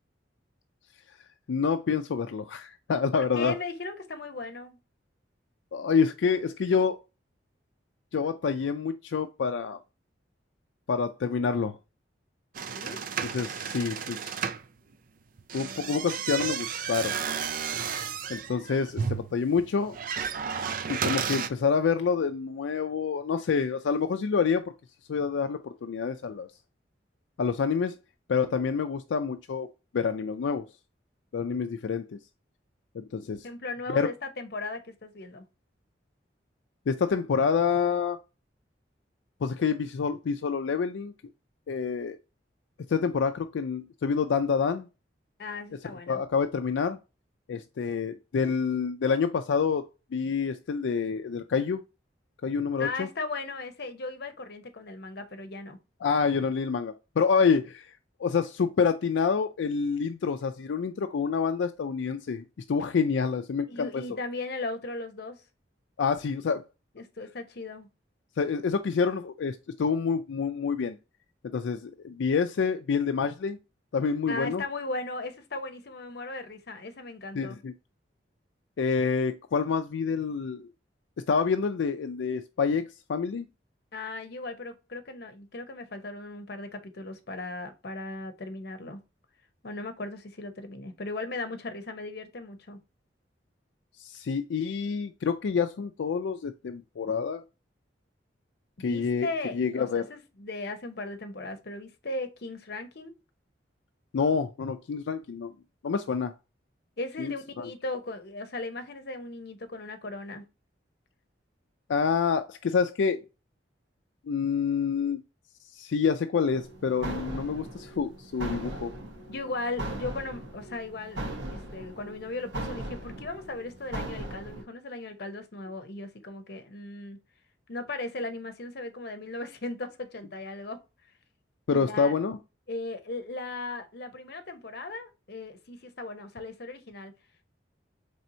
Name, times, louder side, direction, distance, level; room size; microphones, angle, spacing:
voice 1, 1.5-3.5 5.7-7.0 8.1-9.8 10.9-11.8 13.2-14.4 15.5-17.2 18.3-20.0 20.9-24.7 25.1-26.5 27.4-27.9 28.3-29.7 29.9-30.6 31.3-32.2 32.9-33.5 33.9-34.1 36.9-38.2 39.4-41.1 41.7-42.2 42.9-44.9 46.1-47.0 47.5-49.9 50.1-51.8 52.4-53.1 56.0-57.9 58.2-64.0 66.0-66.6 68.4-71.0 71.4-73.6 73.9-74.6 77.3-77.7 78.8-80.7 81.3-83.5 94.0-97.4 98.8-100.0 104.1-105.5 105.8-106.3 107.2-107.7 111.9-113.2 114.3-115.2 115.7-118.9 131.7-132.4, left 5 dB, 90° left, 0.4 m, -27 dB
voice 2, 3.1-4.8 12.7-13.0 15.5-16.0 33.4-35.5 45.4-46.2 52.8-55.8 63.7-65.4 66.9-67.9 74.3-77.6 83.9-89.0 89.6-92.8 98.9-103.1 107.0-110.4 119.3-127.2 127.7-130.8 131.7-132.1 132.7-137.1, left 2 dB, 60° left, 0.8 m, -37 dB
sound 1, 12.5-14.6 15.4-21.5, right 6 dB, 50° right, 0.4 m, -32 dB
sound 2, 116.5-124.6, right 1 dB, 85° right, 1.2 m, -38 dB
4.3 x 3.4 x 2.6 m
head